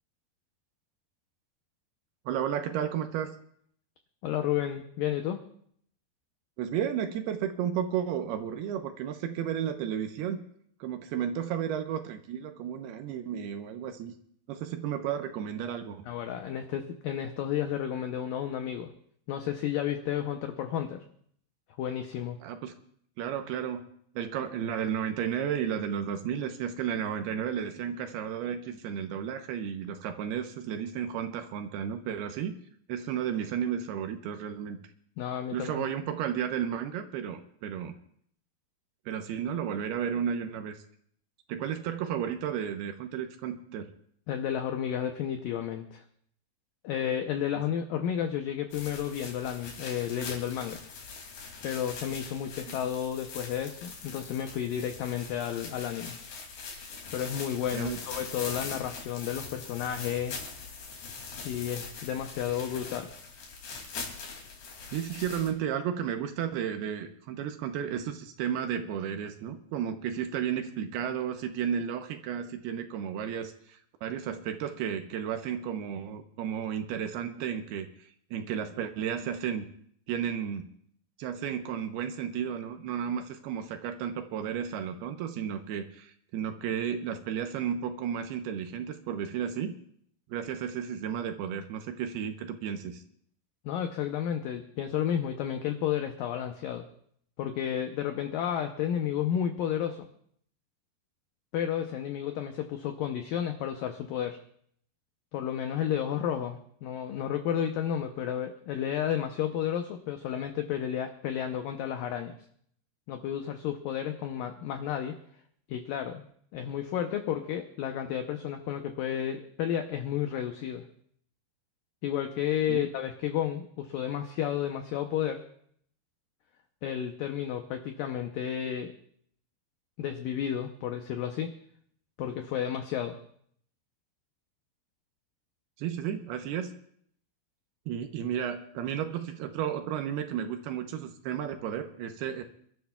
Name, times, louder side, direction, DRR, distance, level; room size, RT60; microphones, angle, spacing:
voice 1, 2.3-3.3 6.6-10.4 10.8-14.1 14.5-16.1 22.4-22.8 23.2-23.8 24.2-32.5 32.9-34.8 35.5-37.9 39.1-40.7 41.5-43.9 52.7-52.8 57.7-58.0 64.9-79.7 80.1-80.7 81.2-89.7 90.3-93.0 122.7-122.9 135.8-136.7 137.9-142.4, right 8 dB, 80° right, 6 dB, 2.6 m, -33 dB
voice 2, 4.2-5.4 16.1-18.9 19.3-21.0 21.8-22.4 35.2-35.9 44.3-46.0 46.8-50.8 51.6-56.2 57.1-60.4 61.4-63.1 93.7-96.9 97.4-100.1 101.5-104.4 105.3-112.4 113.1-115.2 115.7-116.3 116.5-120.8 122.0-125.4 126.8-128.9 130.0-131.5 132.2-133.2, left 10 dB, 90° left, 6 dB, 1.9 m, -32 dB
sound 1, 48.7-65.5, left 4 dB, 70° left, 4.7 m, -42 dB
28.5 x 12.5 x 2.3 m, 0.63 s
omnidirectional pair, 5.0 m